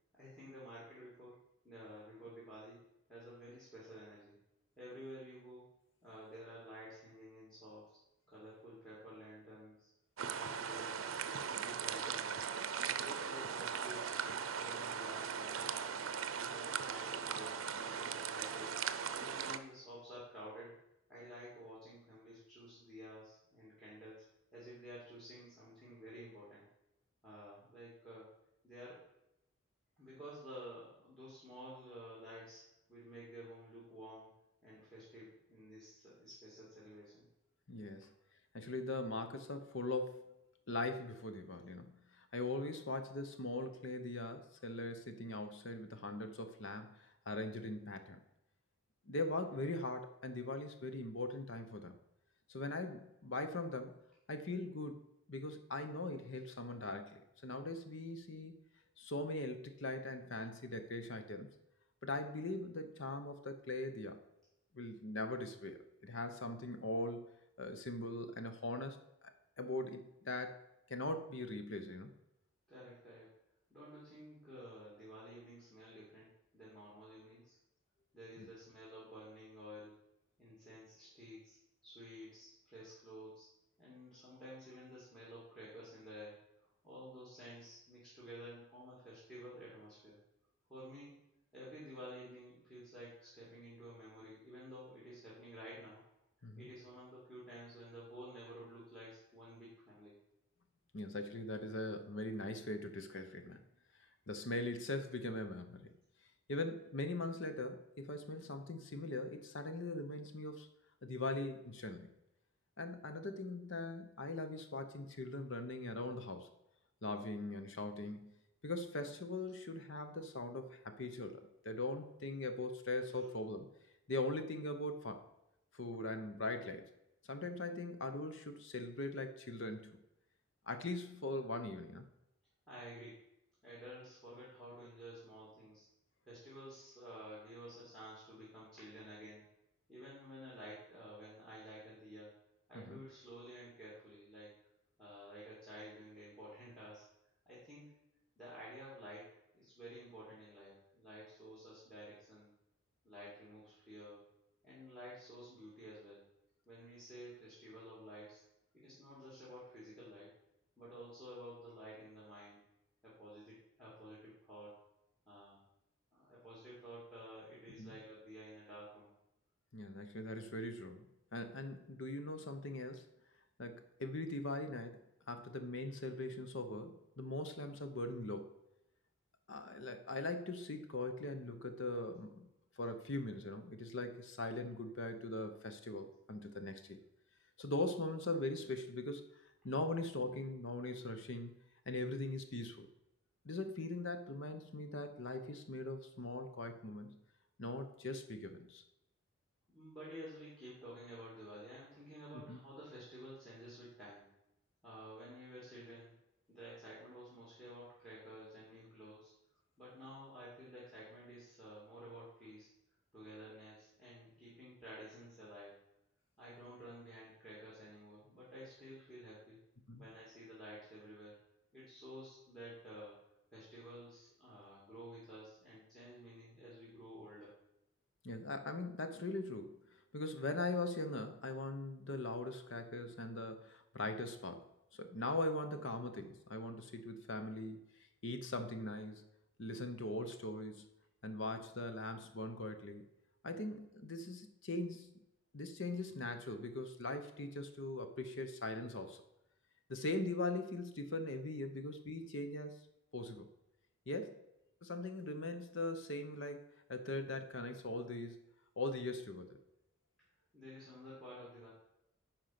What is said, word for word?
I think the market before uh, before Diwali has a very special energy. Everywhere you go, uh, there are lights hanging in shops, colorful paper lanterns, bangles, street lightings, and just like festive films last night, you have lights out, people excited. Even when the shops are crowded, I like watching families choose diyas and candles as if they are choosing something very important. Uh, like uh, they are because the those small uh, lights will make their home look warm and festive in this uh, special celebration. Yes, actually, the markets are full of life before Diwali. You know, I always watch the small clay diya sellers sitting outside with hundreds of lamp arranged in pattern. They work very hard, and Diwali is very important time for them. So when I buy from them, I feel good because I know it helps someone directly. So nowadays we see so many electric light and fancy decoration items, but I believe the charm of the clay diya will never disappear. It has something all uh, simple and honest about it that cannot be replaced. You know. Correct, correct. Don't you think uh, Diwali evenings smell different than normal evenings? There is the smell of burning oil, incense sticks, sweets, fresh clothes, and sometimes even the smell of crackers in the air. All those scents mix together and form a festival atmosphere. For me, every Diwali evening feels like stepping into a memory, even though it is happening right now. It is one of the few times when the whole neighborhood looks like one big family. Yes, actually, that is a very nice way to describe it, man. The smell itself became a memory. Even many months later, if I smell something similar, it suddenly reminds me of Diwali instantly. And another thing that I love is watching children running around the house, laughing and shouting, because festivals should have the sound of happy children. They don't think about stress or problem. They only think about fun, food, and bright lights. Sometimes I think adults should celebrate like children too, at least for one evening. Huh? I agree. Adults forget how to enjoy small things. Festivals uh, give us a chance to become children again. Even when I light, uh, when I light a diya, I do it slowly and carefully, like uh, like a child doing the important task. I think the idea of light is very important in life. Light shows us direction, light removes fear, and light shows beauty as well. When we say festival of lights, it is not just about physical light but also about the light in the mind, a positive a positive thought. uh, a positive thought, uh, it is like a diya in a dark room. Yeah, actually, that is very true. And, and do you know something else? Like every Diwali night, after the main celebration is over, the most lamps are burning low. I like I like to sit quietly and look at the for a few minutes. You know, it is like a silent goodbye to the festival until the next year. So those moments are very special because no one is talking, no one is rushing, and everything is peaceful. It is a feeling that reminds me that life is made of small, quiet moments, not just big events. Mm, but as we keep talking about Diwali, I am thinking about Mhm. how the festival changes with time. Uh, when we were children, the excitement was mostly about crackers and new clothes. But now I feel the excitement is uh, more about peace, togetherness, and keeping traditions alive. I don't run behind crackers anymore, but I still feel happy when I see the lights everywhere. It shows that uh, festivals uh, grow with us and change meaning as we grow older. Yes, I, I mean that's really true. Because when I was younger, I want the loudest crackers and the brightest spark. So now I want the calmer things. I want to sit with family, eat something nice, listen to old stories, and watch the lamps burn quietly. I think this is a change. This change is natural because life teaches to appreciate silence also. The same Diwali feels different every year because we change as possible. Yet something remains the same, like a thread that connects all these all the years together. There is another part of Diwali.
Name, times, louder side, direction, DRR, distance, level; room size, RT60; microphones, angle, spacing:
voice 1, 0.1-1.4 1.6-2.8 3.1-4.3 4.8-5.7 6.0-8.0 8.3-9.9 10.3-11.1 11.5-12.4 12.7-15.8 16.3-18.7 19.2-20.8 21.1-24.2 24.5-26.7 27.2-28.3 28.6-29.0 30.0-32.6 32.9-37.3 72.7-73.3 73.7-76.3 76.5-77.6 78.1-80.0 80.4-81.6 81.8-83.5 83.8-90.2 90.7-91.2 91.5-96.0 96.6-100.1 123.2-123.3 132.7-133.2 133.6-135.9 136.3-139.4 139.9-142.3 142.7-144.5 145.0-147.1 147.5-148.0 148.4-152.5 153.0-154.3 154.6-156.2 156.7-158.4 158.7-160.3 160.8-162.6 163.0-164.8 165.3-165.6 166.1-169.1 199.7-204.3 204.8-206.1 206.5-209.3 209.8-212.7 213.1-215.8 216.4-219.6 220.0-221.4 221.7-223.2 223.5-227.5 260.5-261.7, equal, 5° left, -8 dB, 2.5 m, -52 dB
sound 1, 10.2-19.6, right 7 dB, 90° right, 0.5 m, -39 dB
voice 2, 37.7-38.1 38.5-40.3 40.7-47.0 47.3-48.2 49.1-51.9 52.5-54.0 54.3-55.0 55.3-58.5 59.0-61.5 62.0-64.2 64.7-67.3 67.6-69.0 69.6-70.6 70.9-72.1 78.4-78.5 96.4-96.7 100.9-103.6 104.3-105.9 106.5-110.7 111.0-112.1 112.8-116.5 117.0-118.3 118.6-123.7 124.1-125.3 125.7-126.9 127.3-130.0 130.7-132.0 142.7-143.0 167.8-167.9 169.7-171.0 171.3-173.1 173.6-175.0 175.3-178.5 179.5-182.5 182.8-187.0 187.6-189.2 189.6-191.6 191.9-192.9 193.4-197.2 197.6-198.8 202.3-202.6 219.9-220.0 228.2-229.8 230.1-234.7 234.9-237.8 238.2-239.3 239.6-240.8 241.2-243.0 243.4-245.1 245.5-249.2 249.9-252.8 253.1-253.5 254.1-254.4 254.8-256.6 256.9-258.4 258.8-259.6, left 2 dB, 70° left, 8 dB, 0.9 m, -41 dB
10.0 x 4.4 x 5.9 m, 0.86 s
head